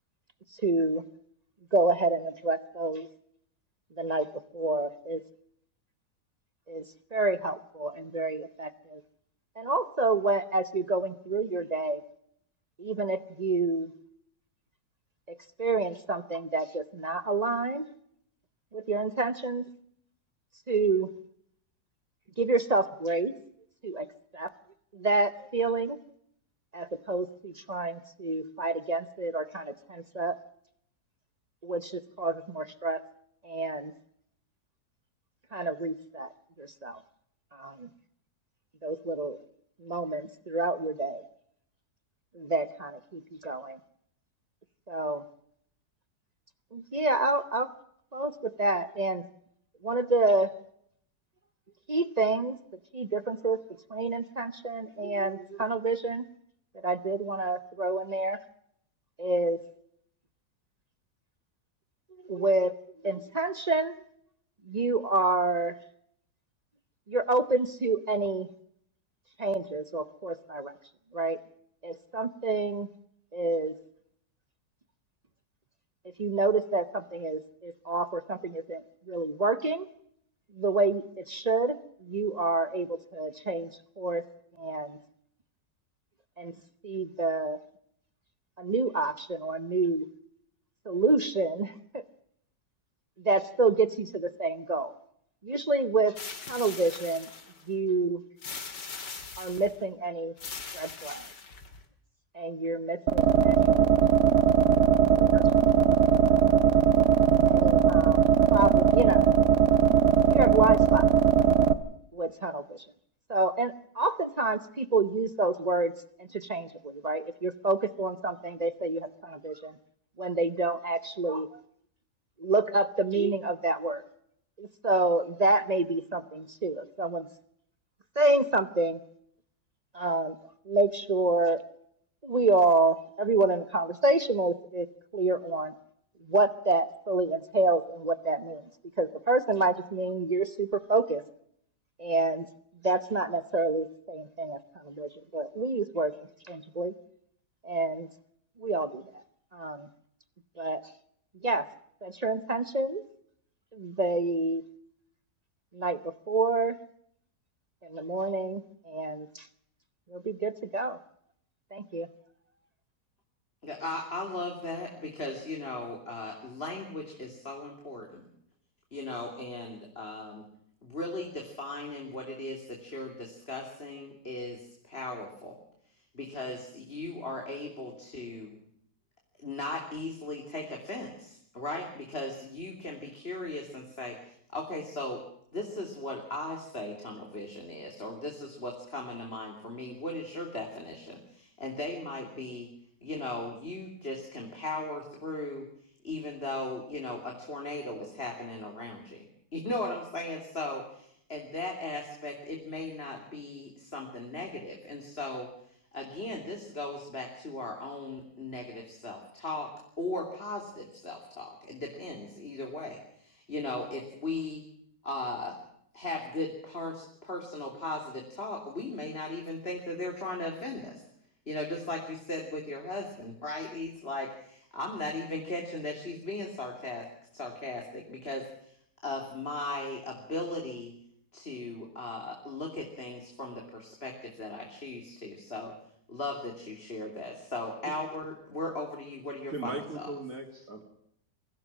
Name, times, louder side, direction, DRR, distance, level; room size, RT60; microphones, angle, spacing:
voice 1, 0.6-1.0 1.7-3.1 4.0-4.3 4.5-5.2 6.7-6.8 7.1-9.0 9.6-12.0 12.8-13.9 15.3-17.9 18.7-19.6 20.7-21.1 22.4-23.3 23.8-24.1 24.3-24.5 24.9-26.0 26.7-30.4 31.6-33.0 33.4-33.9 35.5-36.3 36.6-37.0 37.5-37.9 38.8-39.4 39.8-41.2 42.3-43.8 44.9-45.2 46.7-47.7 48.1-49.2 49.8-50.5 51.9-52.5 52.9-53.6 53.9-56.2 56.7-58.4 59.2-59.6 62.2-62.7 63.0-63.9 64.7-65.8 67.1-68.5 69.4-70.7 71.1-71.4 71.8-72.9 73.3-73.7 76.2-79.9 80.6-81.8 82.0-83.7 84.0-84.2 84.6-85.0 86.4-86.6 86.8-87.6 88.6-90.0 90.8-92.0 93.2-94.9 95.4-96.2 96.5-97.3 97.7-98.2 99.4-100.3 100.7-101.3 102.3-103.9 105.1-105.6 107.4-108.2 108.5-109.3 110.3-111.1 112.1-112.9 113.3-115.9 116.2-119.8 120.2-121.6 122.4-124.0 124.6-127.3 128.2-129.0 129.9-130.4 130.7-131.6 132.2-134.9 135.1-135.7 136.2-138.6 139.0-141.2 142.0-142.5 142.8-146.1 146.5-146.9 147.6-148.1 148.6-149.2 149.5-149.9 150.6-150.8 151.4-151.7 152.0-153.0 153.7-154.6 155.7-156.8 157.8-159.5 160.1-161.0 161.7-162.1, right 2 dB, 35° right, 14 dB, 0.7 m, -28 dB
sound 1, 96.2-97.6 98.4-99.8 100.4-101.8, left 5 dB, 85° left, 2.9 m, -41 dB
sound 2, 103.1-111.7, right 8 dB, 75° right, 1.6 m, -20 dB
voice 2, 163.6-168.3 168.9-170.4 170.8-175.6 176.1-178.5 179.4-185.2 185.5-192.7 193.0-195.7 196.0-199.2 199.5-205.5 205.9-209.7 210.0-214.6 215.0-215.6 215.9-221.0 221.5-227.1 227.3-228.7 229.0-230.9 231.3-235.7 236.1-240.1, left 2 dB, 35° left, 2 dB, 3.4 m, -37 dB
voice 3, 239.5-240.9, right 3 dB, 50° right, 3 dB, 3.0 m, -38 dB
23.5 x 16.0 x 7.5 m, 0.70 s
omnidirectional pair, 1.8 m